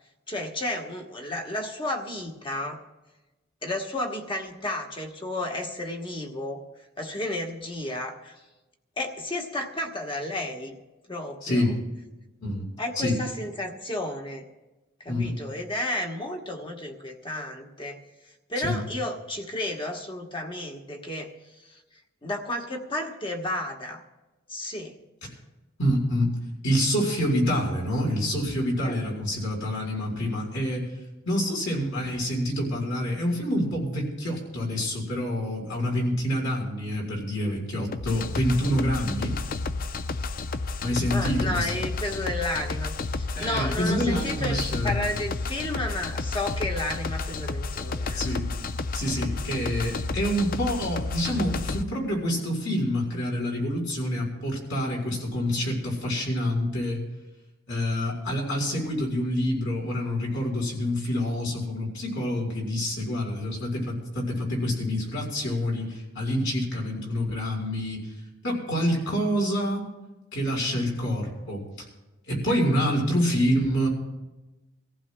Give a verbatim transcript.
cioè c'è un- la, la sua vita, la sua vitalità, cioè il suo essere vivo, la sua energia, è- si è staccata da lei proprio. Sì, mm, Hai questa sì. sensazione, capito? Mm. Ed è molto molto inquietante. Però Sì, io ci credo assolutamente che da qualche parte vada. Sì, mm, mm. Il soffio vitale, no? Il soffio vitale era eh, considerata l'anima prima e non so se hai mai sentito parlare, è un film un po' vecchiotto adesso, però ha una ventina d'anni, eh, per dire vecchiotto, ventuno grammi, mai ah, sentito no, questo? il peso dell'anima. Eh, No, il non peso ho dell'anima sentito può il- essere... parlare del film, ma so che l'anima pesa ventuno Sì, grammi. sì, sì, che è un po', diciamo, fu proprio questo film a creare la rivoluzione, a portare questo concetto affascinante eh, al, al seguito di un libro, ora non ricordo se di un filosofo o un psicologo che disse, guarda, state, fa- state fatte queste misurazioni all'incirca ventuno grammi, però qualcosa che lascia il corpo. E poi un altro film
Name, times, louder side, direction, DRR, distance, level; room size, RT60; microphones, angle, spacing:
voice 1, 0.3-2.8 3.6-6.6 7.0-8.4 9.0-10.8 11.1-11.8 12.8-14.5 15.0-18.0 18.2-21.3 21.6-21.8 22.2-24.0 24.5-25.0 28.8-28.9 38.8-39.0 41.1-48.4 72.5-72.6, left 1 dB, 25° left, 2 dB, 1.2 m, -32 dB
voice 2, 11.4-11.7 12.4-12.6 13.0-13.1 15.1-15.3 18.6-18.8 25.8-26.3 26.6-30.9 31.3-39.4 40.8-41.7 43.3-45.1 48.1-48.5 48.9-57.0 57.7-68.1 68.4-69.9 70.3-71.6 72.3-73.9, equal, 65° left, -2 dB, 4.6 m, -27 dB
sound 1, 37.9-51.8, left 3 dB, 45° left, 0.5 m, -31 dB
25.5 x 15.0 x 2.2 m, 1.1 s
head